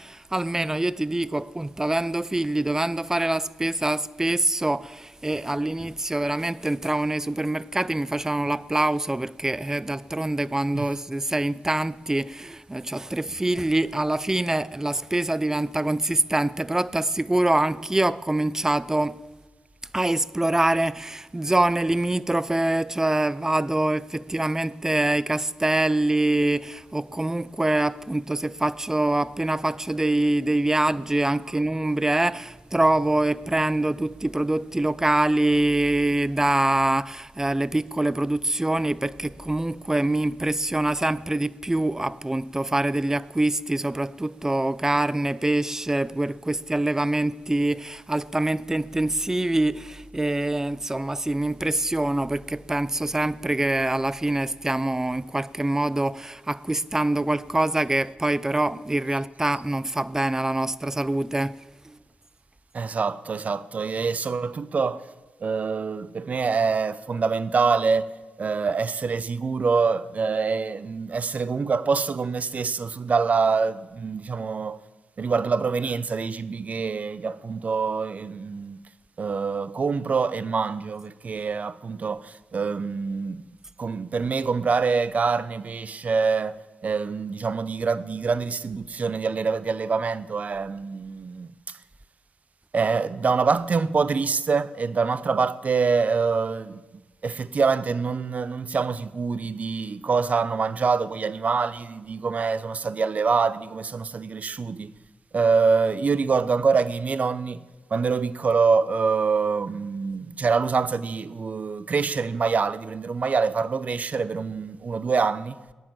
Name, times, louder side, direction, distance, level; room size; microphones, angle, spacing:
voice 1, 0.0-19.2 19.9-61.6 61.8-62.0, right 1 dB, 15° right, 0.7 m, -25 dB
voice 2, 62.7-65.0 65.4-68.1 68.4-74.8 75.2-78.8 79.2-83.4 83.8-86.6 86.8-91.8 92.7-96.8 97.2-104.9 105.3-107.6 107.9-115.6, right 5 dB, 55° right, 0.7 m, -25 dB
19.0 x 10.0 x 7.7 m
cardioid pair, 55°, 3 cm